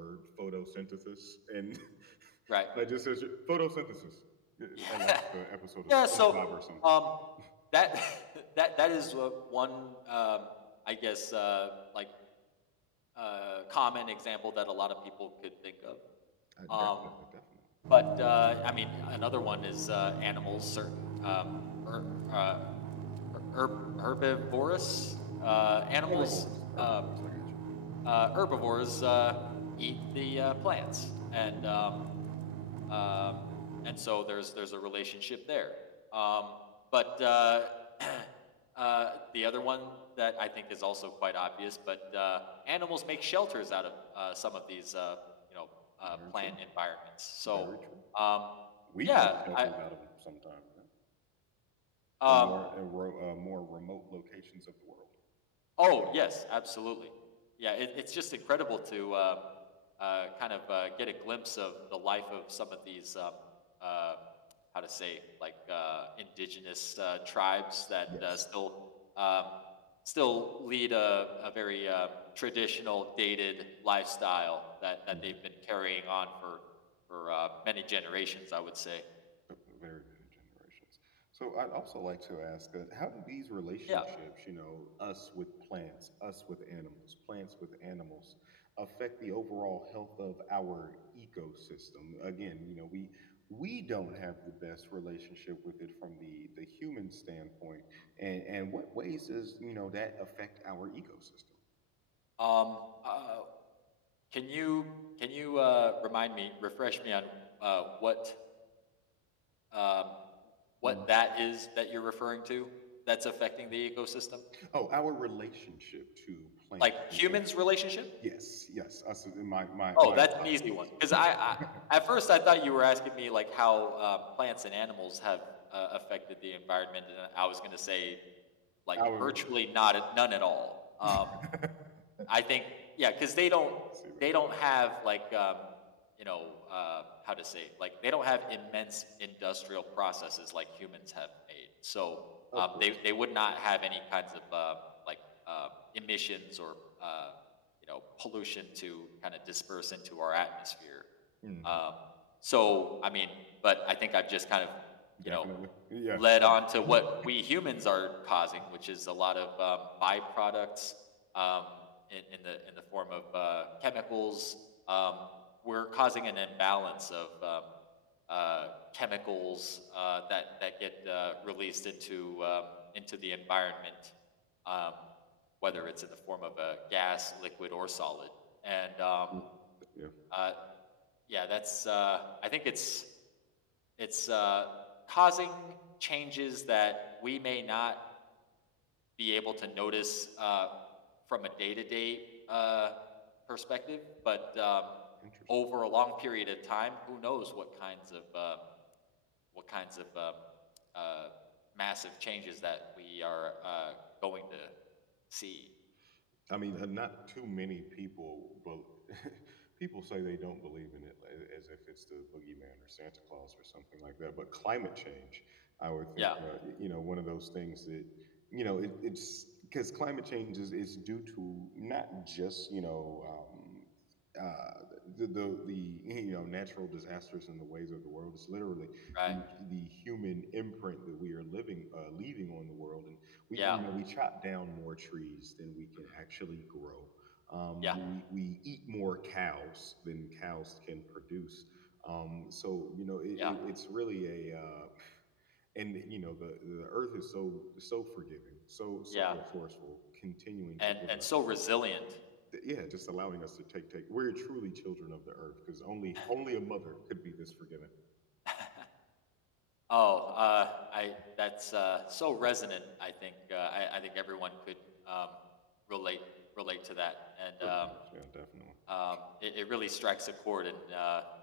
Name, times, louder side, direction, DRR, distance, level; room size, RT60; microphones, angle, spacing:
voice 1, 0.0-4.2 4.6-6.9 16.6-17.4 26.1-27.4 31.6-31.9 46.0-46.6 47.5-48.0 48.9-50.9 52.3-55.1 68.1-68.4 75.1-75.3 79.7-80.1 80.3-80.8 81.3-101.4 110.8-111.1 114.5-117.4 118.2-120.6 121.1-121.2 129.0-129.5 131.0-131.7 132.2-132.3 134.0-134.3 142.5-142.9 151.4-151.8 155.2-156.5 156.8-157.0 175.7-175.8 179.3-179.4 179.9-180.1 195.2-195.5 206.0-206.2 206.5-218.1 218.5-219.4 219.7-223.8 224.3-245.2 245.8-251.3 252.5-257.9 267.6-268.7, right 6 dB, 20° right, 11 dB, 1.9 m, -42 dB
voice 2, 4.8-5.2 5.9-6.3 6.8-7.1 7.7-10.5 10.9-12.1 13.2-15.3 15.6-16.0 16.7-17.1 17.9-21.5 21.9-22.0 22.3-22.7 23.5-23.7 24.0-26.4 26.8-27.0 28.0-29.4 29.8-32.0 32.9-33.4 33.8-35.7 36.1-36.5 36.9-37.7 38.0-38.3 38.8-42.4 42.7-45.2 45.5-45.7 46.0-47.7 48.1-48.5 49.1-49.7 52.2-52.5 55.8-57.1 57.6-59.4 60.0-63.3 63.8-64.2 64.7-68.7 69.2-69.5 70.1-73.5 73.8-75.3 75.6-76.6 77.1-79.0 83.9-84.0 102.4-103.5 104.3-104.9 105.2-107.3 107.6-108.3 109.7-110.1 110.8-112.7 113.1-114.4 116.8-118.0 120.0-121.6 121.9-125.4 125.7-128.2 128.9-131.3 132.3-132.6 133.0-133.7 134.2-135.7 136.2-142.2 142.5-144.8 145.1-145.2 145.5-145.7 145.9-146.7 147.0-147.3 147.9-151.0 151.6-151.9 152.4-153.3 153.6-154.7 155.2-155.5 156.2-160.9 161.3-161.8 162.1-164.5 164.9-165.3 165.6-167.6 168.3-172.7 172.9-173.9 174.7-175.0 175.6-178.3 178.6-179.3 180.3-180.6 181.3-183.0 184.0-184.7 185.1-185.7 186.0-186.9 187.2-188.0 189.2-190.7 191.3-192.2 192.5-192.9 193.5-194.9 195.5-198.6 199.7-200.3 200.9-201.3 201.8-204.0 204.2-204.7 205.3-205.6 216.2-216.4 229.2-229.3 233.6-233.8 237.8-238.0 243.4-243.5 249.1-249.3 250.8-252.0 256.2-256.3 258.5-258.9 259.9-264.5 265.1-265.3 265.9-266.2 266.6-267.9 268.9-271.2, left 11 dB, 45° left, 9 dB, 2.5 m, -32 dB
sound 1, 17.8-34.0, right 7 dB, 50° right, 4.3 m, -40 dB
27.5 x 24.5 x 8.2 m, 1.2 s
supercardioid pair, 130°, 43 cm